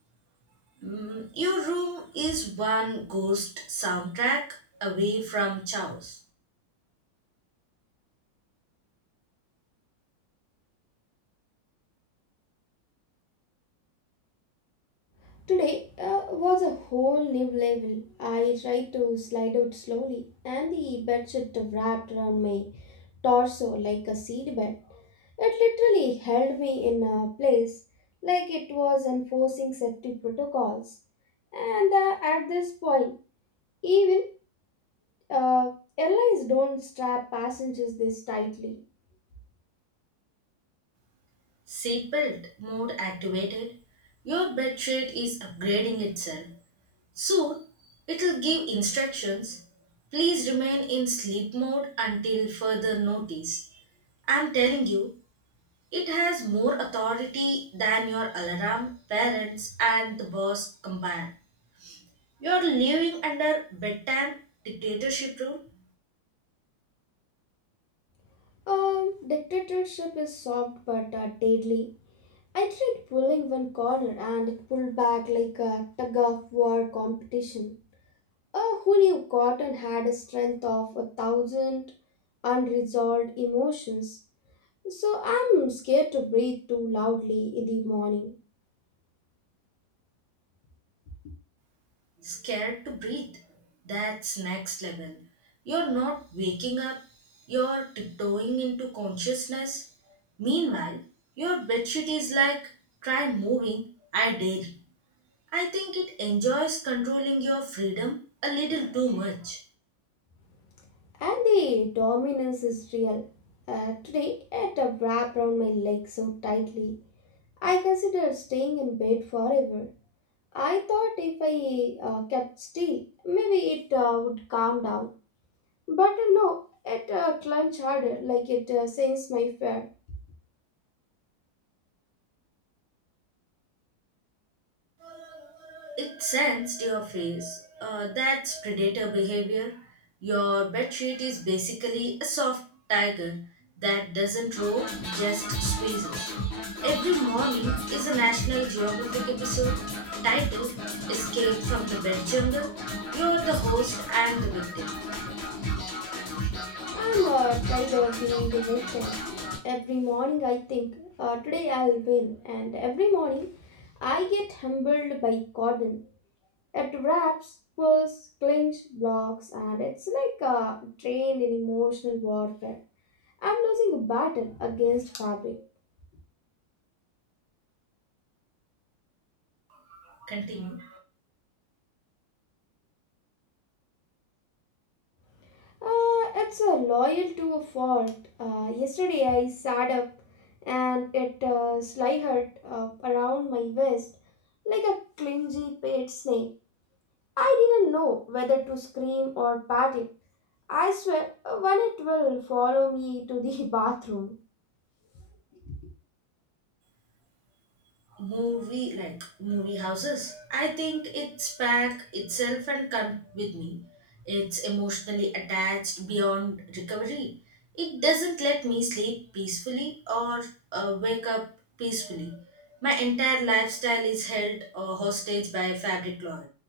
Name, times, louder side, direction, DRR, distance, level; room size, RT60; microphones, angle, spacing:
voice 1, 0.8-4.5 4.8-6.2 41.7-43.7 44.2-46.5 47.2-47.6 48.1-49.6 50.1-53.6 54.3-55.1 55.9-61.3 61.8-62.0 62.4-64.4 64.6-65.6 92.2-93.3 93.8-95.2 95.7-97.0 97.5-99.8 100.4-101.0 101.4-102.6 103.0-103.9 104.1-104.7 105.5-109.6 135.0-139.8 140.2-142.6 142.9-143.4 143.8-146.3 146.8-149.8 150.0-150.7 151.1-154.9 180.0-181.0 208.2-213.8 214.3-217.3 217.7-221.4 221.8-222.4 222.8-226.5, right 2 dB, 50° right, 0 dB, 0.8 m, -28 dB
voice 2, 15.5-22.7 23.2-24.7 25.4-27.7 28.2-30.8 31.5-33.1 33.8-34.3 35.3-35.7 36.0-38.8 68.7-71.9 72.5-77.7 78.5-81.8 82.4-84.2 84.8-88.3 111.2-113.2 113.7-116.9 117.6-119.9 120.5-125.1 125.9-126.6 126.8-129.8 156.9-163.5 164.0-166.0 166.7-167.4 167.8-168.1 168.4-172.7 173.4-175.6 185.8-188.1 188.4-190.1 190.7-194.0 194.7-196.5 197.4-200.0 200.7-204.3, left 4 dB, 70° left, 3 dB, 1.2 m, -26 dB
sound 1, 144.5-159.6, right 1 dB, 50° left, 0.8 m, -33 dB
3.6 x 2.2 x 2.7 m, 0.32 s
omnidirectional pair, 2.1 m